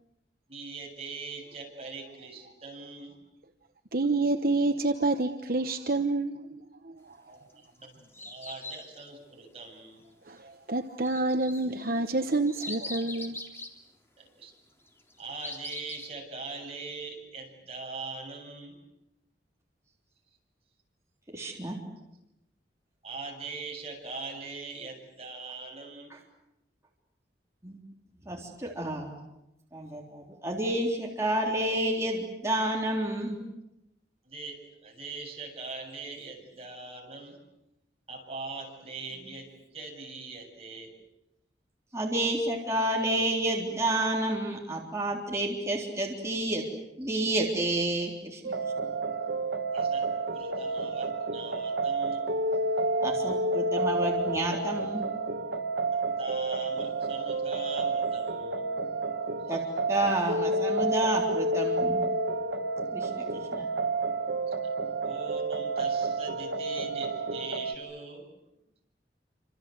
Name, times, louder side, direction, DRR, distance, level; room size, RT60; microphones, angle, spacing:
voice 1, 0.5-3.2 7.3-10.0 14.2-14.5 15.2-18.8 23.0-26.2 34.2-37.4 38.1-41.0 49.2-49.3 49.7-52.3 55.9-58.7 64.5-64.7 65.0-68.3, right 3 dB, 35° right, 0 dB, 7.7 m, -41 dB
voice 2, 3.9-7.2 10.3-13.4, right 2 dB, 55° right, 8 dB, 1.1 m, -28 dB
sound 1, 7.5-9.1 11.0-13.8 14.9-16.1, left 2 dB, 15° left, 3.5 m, -41 dB
voice 3, 21.3-21.8 26.1-26.2 27.6-27.8 28.3-29.1 29.7-33.4 41.9-46.7 47.0-48.5 53.0-55.0 59.5-59.6 59.9-62.0 62.9-63.7, right 1 dB, 15° right, -2 dB, 3.7 m, -30 dB
sound 2, 48.4-67.8, right 2 dB, 80° right, 1.4 m, -30 dB
28.0 x 26.5 x 8.0 m, 0.88 s
head